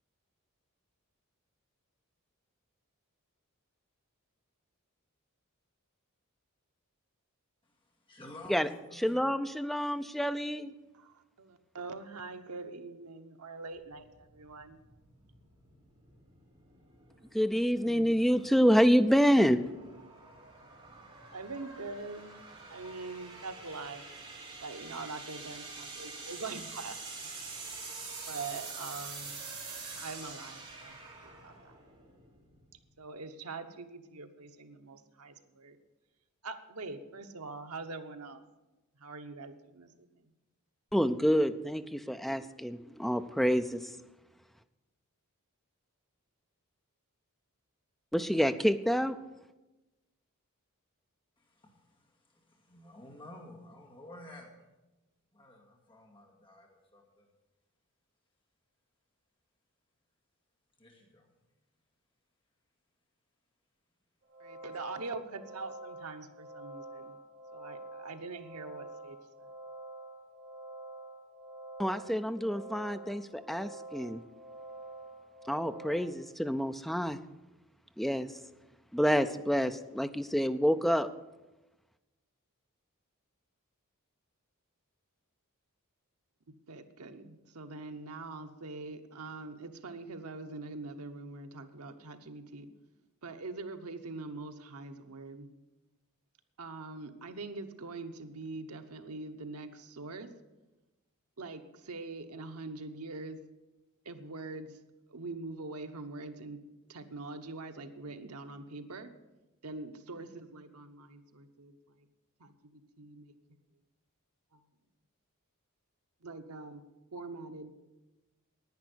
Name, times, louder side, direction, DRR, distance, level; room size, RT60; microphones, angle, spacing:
voice 1, 8.1-9.2 51.4-54.7 55.3-57.3 60.8-61.3, left 1 dB, 25° left, -2 dB, 2.2 m, -52 dB
voice 2, 9.0-10.7 17.3-19.6 40.9-43.9 48.1-49.2 71.8-74.2 75.5-77.2 78.0-78.3 78.9-81.1, equal, ahead, 9 dB, 0.4 m, -27 dB
voice 3, 10.9-14.8 17.7-18.3 18.8-18.9 21.3-22.4 22.7-24.0 24.6-27.3 28.3-29.4 30.0-31.0 31.2-31.8 33.0-35.8 36.4-38.4 39.0-40.3 64.4-67.2 67.5-69.5 86.7-92.7 93.2-95.5 96.6-100.3 101.4-103.4 104.0-104.8 105.1-106.6 106.9-109.1 109.6-112.1 112.4-113.3 114.5-114.6 116.2-116.8 117.1-117.7, right 3 dB, 80° right, 7 dB, 1.0 m, -43 dB
sound 1, 13.8-32.9, right 4 dB, 25° right, 3.1 m, -46 dB
sound 2, 64.2-76.0, right 2 dB, 40° right, 4.8 m, -47 dB
10.5 x 9.3 x 8.0 m, 1.1 s
head